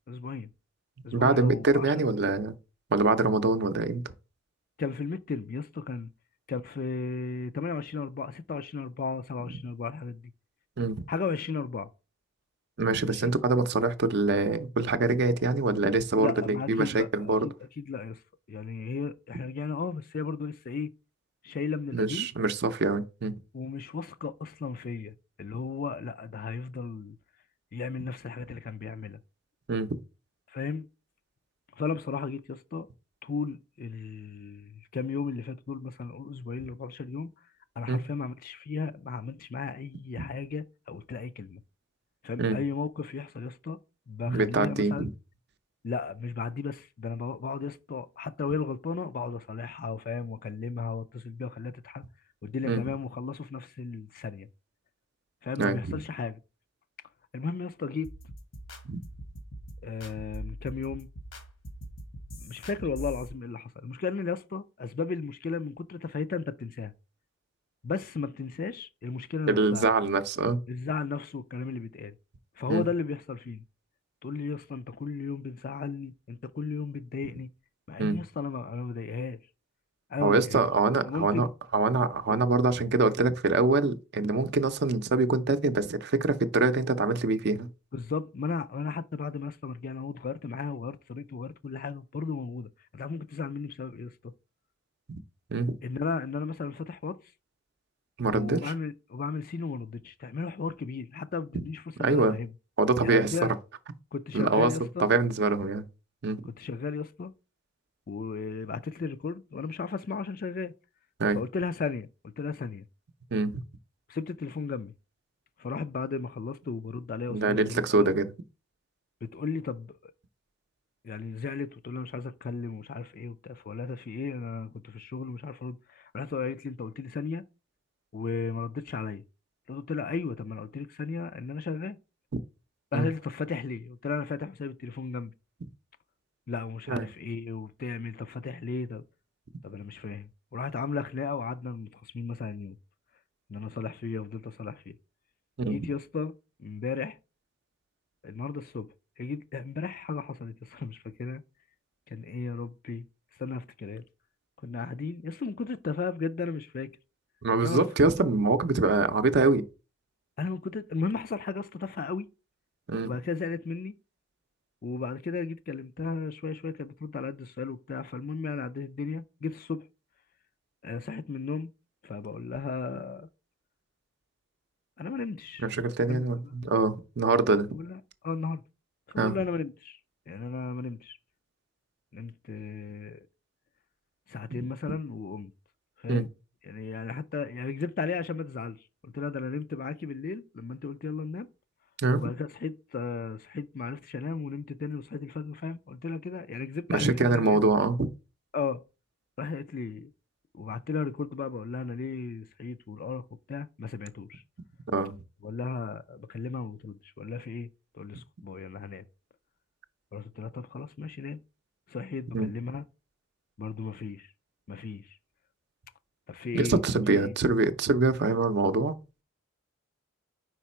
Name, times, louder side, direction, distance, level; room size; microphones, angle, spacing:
voice 1, 0.1-0.5 1.0-2.0 4.8-6.1 6.5-10.3 11.1-11.9 13.1-13.3 16.2-18.2 18.5-20.9 21.4-22.3 23.5-27.2 27.7-29.2 30.5-30.9 31.8-32.9 33.2-37.3 37.8-41.6 42.2-43.8 44.1-45.1 45.8-52.0 52.4-54.5 55.4-56.4 57.3-58.1 59.8-61.1 62.3-66.9 67.8-69.9 70.7-72.2 72.6-73.6 74.2-77.5 77.9-79.4 80.1-80.7 81.1-81.5 82.3-82.4 87.9-94.3 95.8-97.2 98.3-102.5 103.0-103.5 104.1-105.1 106.6-107.3 108.1-110.7 111.3-112.9 114.1-114.9 115.6-118.2 119.2-120.1 121.0-127.4 128.1-129.2 129.7-132.0 132.9-135.3 136.5-139.0 139.6-142.8 143.5-145.0 145.7-146.3 146.6-147.2 148.2-148.9 149.2-151.4 152.1-153.1 153.4-154.0 154.6-157.0 157.6-157.8 160.4-162.3 163.0-163.9 164.8-169.9 170.8-171.7 172.0-173.3 175.0-175.7 176.1-176.6 177.7-178.6 179.1-180.0 180.3-181.2 182.1-183.3 184.3-185.5 186.0-186.3 186.6-188.8 189.0-191.5 192.1-197.6 198.5-198.8 199.4-200.1 200.5-204.4 205.4-207.7 207.9-209.0 210.1-211.4 211.9-212.8 213.6-214.3 214.7-215.2 216.3-216.8 217.2-217.3, left 5 dB, 45° left, 0.4 m, -35 dB
voice 2, 1.1-2.5 2.9-4.0 10.8-11.0 12.8-17.5 21.9-23.3 29.7-29.9 37.9-38.0 42.4-42.6 44.3-45.1 52.7-52.8 55.6-56.0 58.9-59.0 69.5-70.6 72.7-72.9 78.0-78.2 80.2-81.5 81.7-87.7 95.5-95.8 98.2-98.7 102.0-102.4 102.8-103.3 104.3-104.7 105.0-105.8 106.2-106.4 111.2-111.4 113.3-113.6 117.3-118.3 132.9-133.1 136.9-137.1 145.6-145.8 157.4-159.6 162.9-163.1 175.6-177.8 179.2-179.4 186.1-186.2 192.0-192.2 196.9-198.1 204.9-205.2 212.3-212.5 216.5-218.9, right 3 dB, 55° right, 0.6 m, -25 dB
sound 1, 58.0-63.3, equal, 75° left, 1.2 m, -42 dB
5.0 x 4.6 x 4.3 m
head